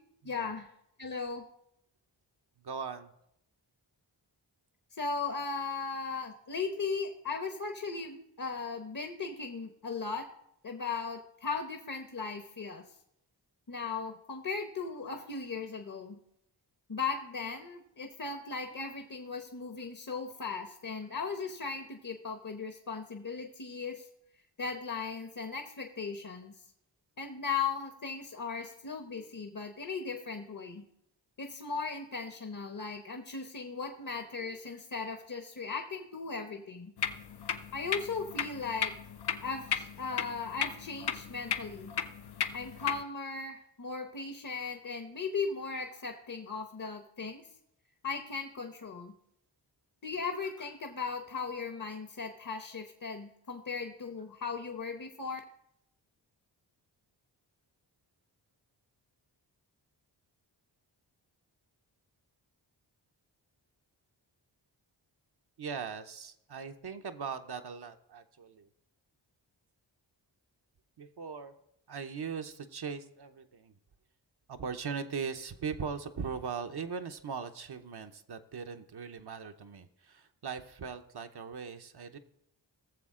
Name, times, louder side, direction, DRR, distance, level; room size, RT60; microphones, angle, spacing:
voice 1, 0.2-0.7 1.0-1.4 4.9-10.3 10.6-12.8 13.7-16.2 16.9-24.1 24.6-26.6 27.2-30.8 31.4-36.9 37.7-38.9 39.4-41.9 42.5-47.5 48.0-49.1 50.0-55.4, left 5 dB, 45° left, 6 dB, 1.0 m, -37 dB
voice 2, 2.6-3.1 65.6-68.7 71.0-71.5 71.9-73.8 74.5-82.2, right 6 dB, 60° right, 6 dB, 0.9 m, -40 dB
sound 1, 37.0-43.0, left 7 dB, 60° left, 0.7 m, -36 dB
18.0 x 7.0 x 3.7 m, 0.77 s
cardioid pair, 50°, 45 cm